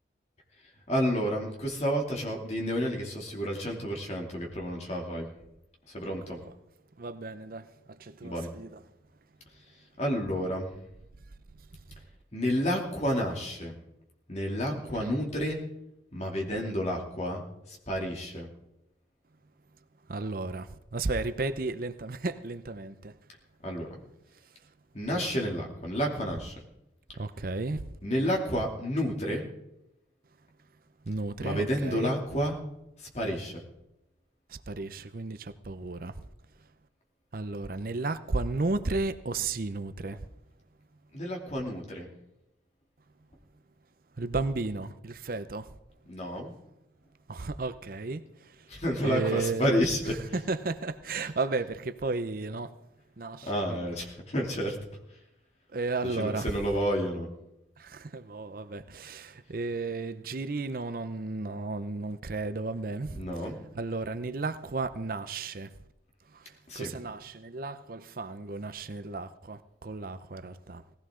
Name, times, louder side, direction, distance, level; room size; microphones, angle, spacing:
voice 1, 0.9-5.3 5.9-6.4 8.2-8.5 10.0-10.7 12.3-13.7 14.3-15.6 16.1-18.5 23.6-24.0 24.9-26.5 28.0-29.4 31.4-32.6 33.0-33.6 41.1-42.1 46.1-46.5 48.7-50.2 53.4-54.8 56.1-57.3 63.2-63.6 66.7-66.9, equal, 40° left, 2.8 m, -30 dB
voice 2, 7.0-8.8 11.6-12.0 15.0-15.2 20.1-23.2 24.3-24.7 27.2-27.8 31.0-32.1 34.5-36.2 36.6-36.7 37.3-40.2 44.2-45.7 47.3-48.7 49.0-49.7 50.3-52.8 53.2-53.8 55.7-56.5 57.8-63.2 63.7-65.7 66.3-70.8, right 3 dB, 50° right, 0.6 m, -34 dB
18.5 x 15.5 x 3.8 m
head